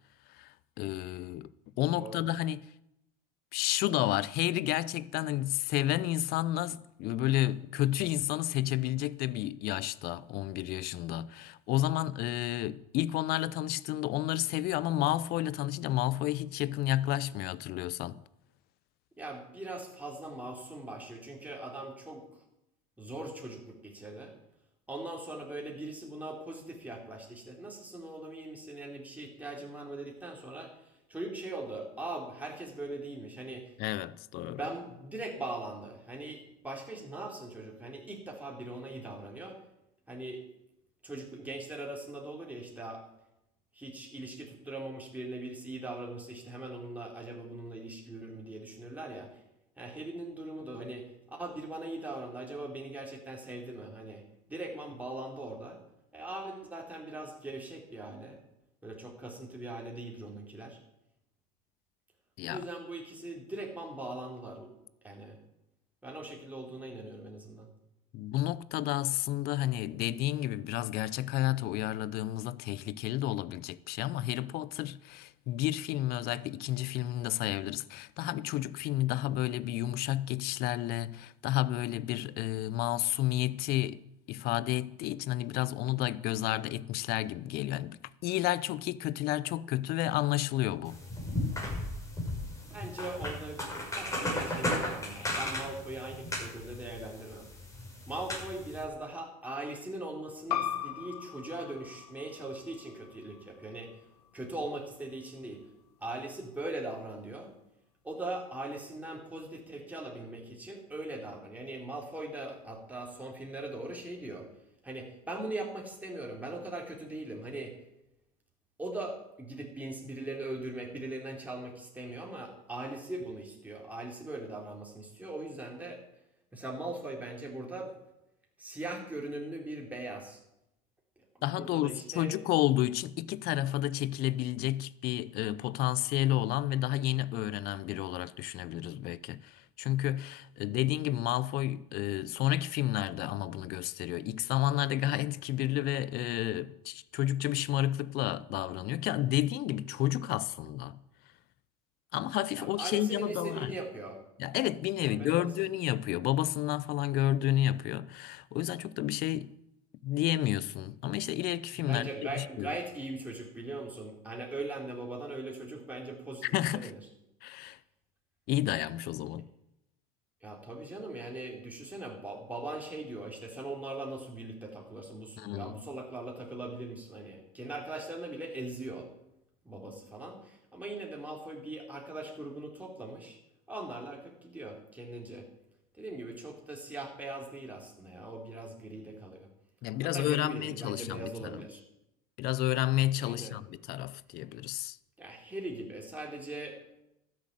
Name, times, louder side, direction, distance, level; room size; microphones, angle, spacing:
voice 1, 0.4-1.5 1.8-2.7 3.5-18.2 33.8-34.6 62.4-62.6 68.1-84.0 84.3-91.0 131.4-151.0 152.1-153.7 154.4-159.5 160.0-162.1 162.4-162.7 166.4-166.9 167.4-167.8 168.5-169.5 175.4-175.8 189.8-191.6 192.4-195.0, left 15 dB, 55° left, 0.6 m, -31 dB
voice 2, 1.9-2.3 19.2-22.4 23.0-24.3 24.9-33.7 34.4-39.6 40.1-40.4 41.0-43.1 43.7-49.4 49.8-54.2 54.5-55.8 56.1-58.4 58.8-60.8 62.5-64.7 65.0-65.4 66.0-67.7 92.7-97.5 98.1-104.0 104.3-105.6 106.0-107.5 108.0-114.5 114.8-117.8 118.8-126.0 126.5-128.0 128.6-130.4 131.2-132.4 152.5-154.2 155.0-155.6 161.8-167.0 170.4-179.1 179.6-183.4 183.7-185.5 186.0-189.5 190.0-191.8 193.2-193.5 195.2-196.8, right 2 dB, 10° right, 4.0 m, -41 dB
sound 1, 90.9-98.8, left 1 dB, 15° left, 6.0 m, -36 dB
sound 2, 100.5-105.7, left 10 dB, 85° left, 1.1 m, -40 dB
13.0 x 7.7 x 9.2 m
hypercardioid pair, 85°, 19 cm